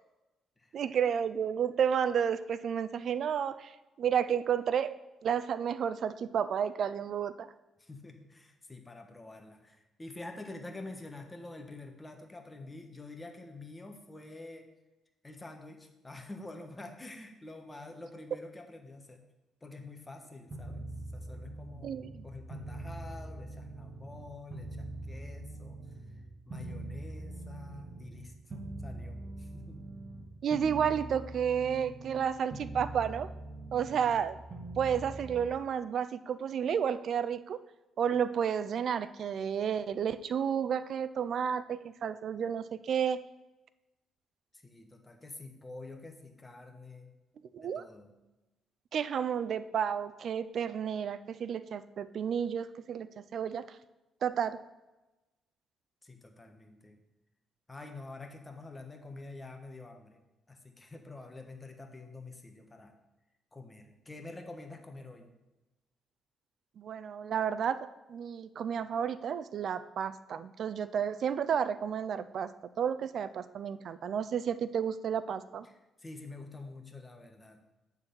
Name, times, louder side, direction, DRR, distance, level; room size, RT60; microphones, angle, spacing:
voice 1, 0.7-3.7 4.0-7.5 21.8-22.2 30.4-33.3 33.7-34.4 34.8-37.6 38.0-43.3 47.5-47.8 48.9-53.8 54.2-54.6 66.8-72.5 72.8-75.7, right 8 dB, 60° right, 13 dB, 0.5 m, -31 dB
voice 2, 7.8-14.7 15.2-19.2 19.6-25.8 26.5-28.3 28.8-29.8 44.5-47.1 47.6-48.1 56.0-57.0 57.7-62.9 63.5-65.3 75.6-75.7 76.0-77.6, left 2 dB, 20° left, 4 dB, 1.3 m, -47 dB
sound 1, 20.5-24.3 24.5-30.3 30.5-32.2 32.5-35.5, right 2 dB, 40° right, 1.8 m, -43 dB
8.2 x 4.1 x 7.0 m, 1.1 s
cardioid pair, 90°, 0 cm